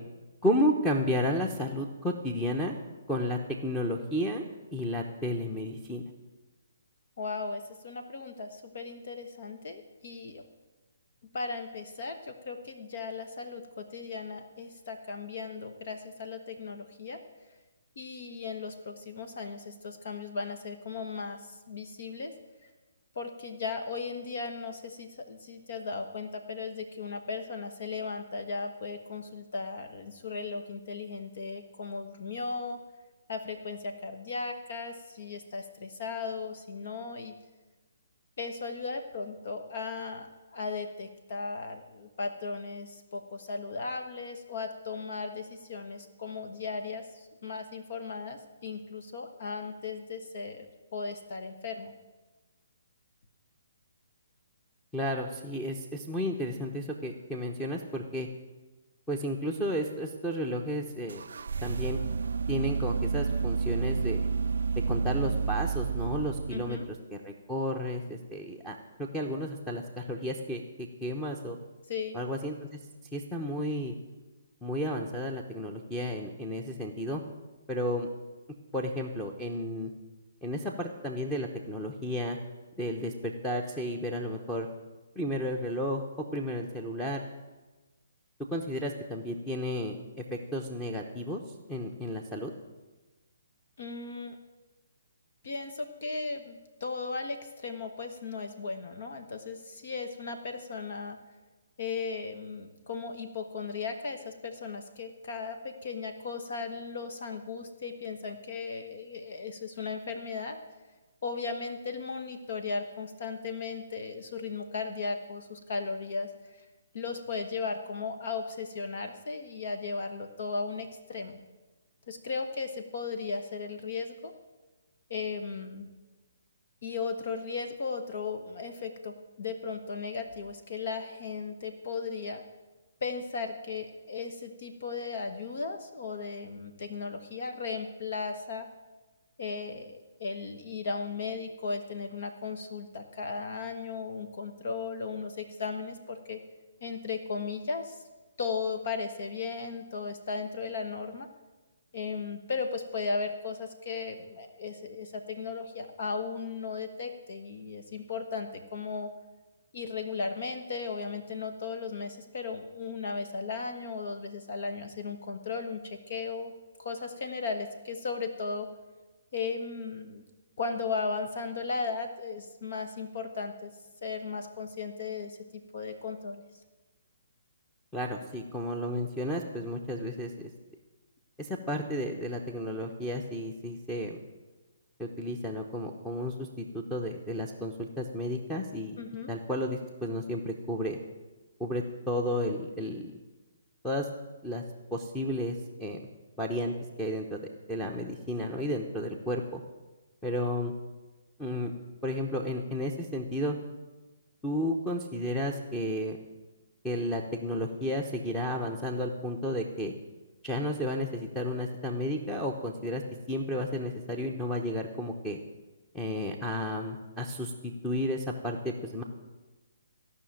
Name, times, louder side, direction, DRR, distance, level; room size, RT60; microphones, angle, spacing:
voice 1, 0.4-2.8 3.1-4.4 4.7-6.0 54.9-58.3 59.1-61.2 61.6-62.0 62.5-64.3 64.9-66.8 67.1-71.6 72.1-72.8 73.1-73.9 74.6-77.2 77.7-78.1 78.7-79.9 80.4-82.4 82.8-84.7 85.2-86.0 86.3-87.2 88.5-90.0 90.3-91.4 91.7-92.5 177.9-180.5 181.4-184.2 185.0-189.0 189.3-191.0 191.6-193.2 193.8-194.1 194.4-194.6 194.9-196.1 196.4-197.4 197.7-199.6 200.2-200.7 201.4-201.7 202.0-203.6 204.4-206.2 206.8-209.9 210.4-213.0 213.3-215.4 215.9-219.0, left 1 dB, 10° left, 1 dB, 0.9 m, -32 dB
voice 2, 7.2-10.4 11.3-17.2 18.0-22.3 22.6-22.7 23.1-32.8 33.3-37.3 38.4-50.7 50.9-51.9 66.5-66.9 71.9-72.2 93.8-94.4 95.4-101.2 101.8-110.6 111.2-116.3 116.9-121.4 122.1-124.3 125.1-125.9 126.8-132.4 133.0-138.7 139.4-146.4 146.8-148.0 148.4-151.3 151.9-159.1 159.7-166.5 166.8-168.7 169.3-170.2 170.6-173.7 174.0-175.4 175.7-176.4 189.0-189.3, left 4 dB, 60° left, 7 dB, 1.1 m, -36 dB
sound 1, 61.1-67.0, right 5 dB, 70° right, 0.3 m, -30 dB
15.5 x 5.8 x 8.9 m, 1.2 s
hypercardioid pair, 140°, 0 cm